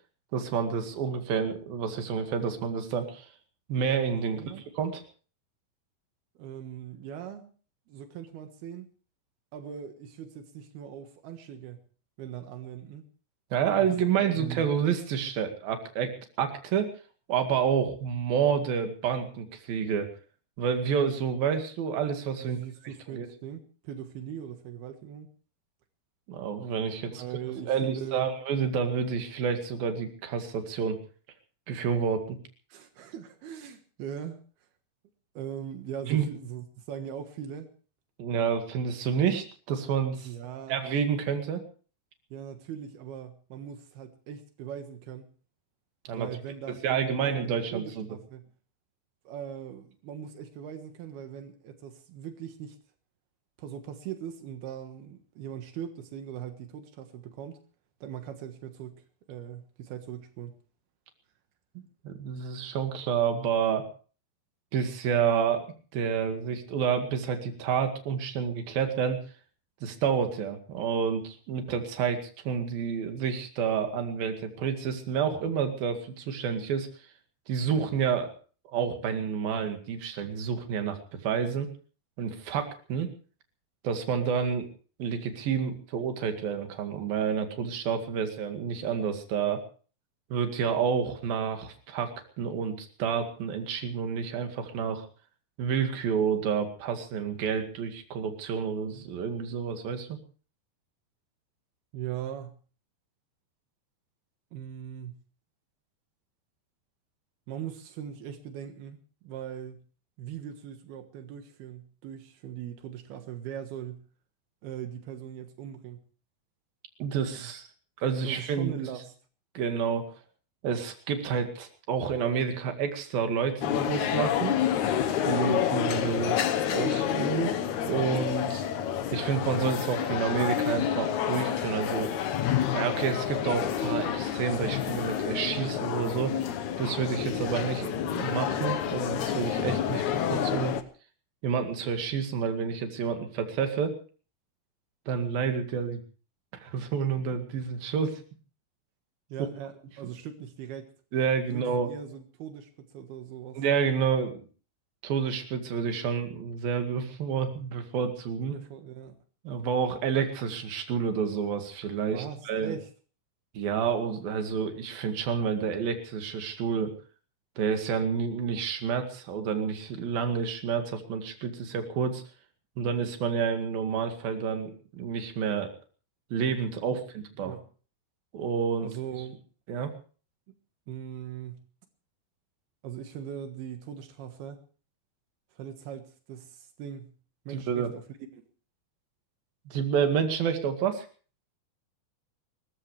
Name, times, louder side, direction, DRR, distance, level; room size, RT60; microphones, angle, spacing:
voice 1, 0.3-3.3 3.7-4.4 4.8-5.0 13.5-16.9 17.3-20.1 20.6-22.6 23.1-23.3 26.3-27.2 27.7-31.0 31.7-32.4 36.1-36.3 38.2-40.3 40.7-41.6 46.1-46.3 46.7-48.1 62.0-63.9 64.7-65.7 65.9-69.2 69.8-76.9 77.5-78.3 78.7-81.7 82.2-83.1 83.8-84.7 85.0-89.6 90.3-92.1 92.4-95.1 95.6-100.2 117.0-117.7 118.0-118.7 119.6-120.1 120.6-124.6 125.2-127.6 127.8-128.6 129.1-132.1 132.7-136.4 136.8-140.7 141.4-143.9 145.1-146.0 146.5-148.2 151.1-151.9 153.6-154.5 155.0-158.6 159.5-162.8 163.6-167.0 167.6-172.2 172.8-175.7 176.3-177.6 178.3-178.9 179.7-179.9 187.5-187.9 189.7-191.1, right 7 dB, 70° right, 6 dB, 3.8 m, -29 dB
voice 2, 4.3-4.7 6.4-7.5 7.9-8.9 9.5-11.8 12.2-13.1 13.8-13.9 14.2-14.7 22.4-25.3 27.1-28.3 32.7-34.4 35.4-37.7 40.1-40.8 42.3-45.3 46.1-48.5 49.3-52.8 53.6-57.6 58.0-60.5 101.9-102.6 104.5-105.2 107.5-109.8 110.2-114.0 114.6-116.0 117.4-117.5 118.2-119.1 147.2-147.3 149.3-150.9 151.5-153.6 158.5-159.2 162.1-162.9 176.8-177.0 177.4-177.6 178.8-179.4 180.9-181.6 182.8-184.6 185.5-187.1 187.5-188.1 188.3-188.4, right 9 dB, 85° right, 6 dB, 3.5 m, -40 dB
sound 1, 123.6-140.8, left 9 dB, 65° left, 2.2 m, -29 dB
29.5 x 15.0 x 3.3 m, 0.40 s
omnidirectional pair, 4.3 m